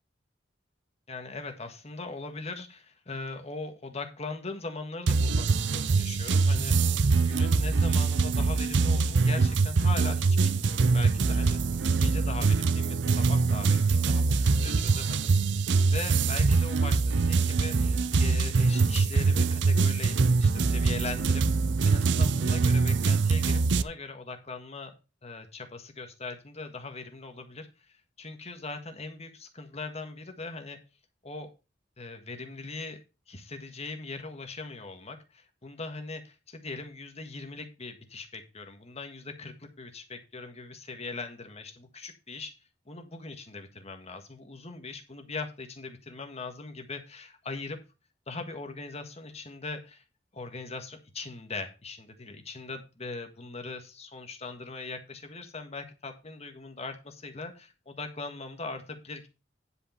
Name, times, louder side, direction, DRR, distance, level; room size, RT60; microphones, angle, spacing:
voice 1, 1.1-15.3 15.9-21.4 21.8-24.9 25.2-30.8 31.2-31.5 32.0-33.0 33.3-42.5 42.9-47.8 48.3-50.0 50.3-59.3, left 3 dB, 35° left, 7 dB, 1.6 m, -40 dB
sound 1, 5.1-23.8, right 4 dB, 70° right, 0.6 m, -24 dB
10.5 x 5.1 x 5.6 m, 0.30 s
head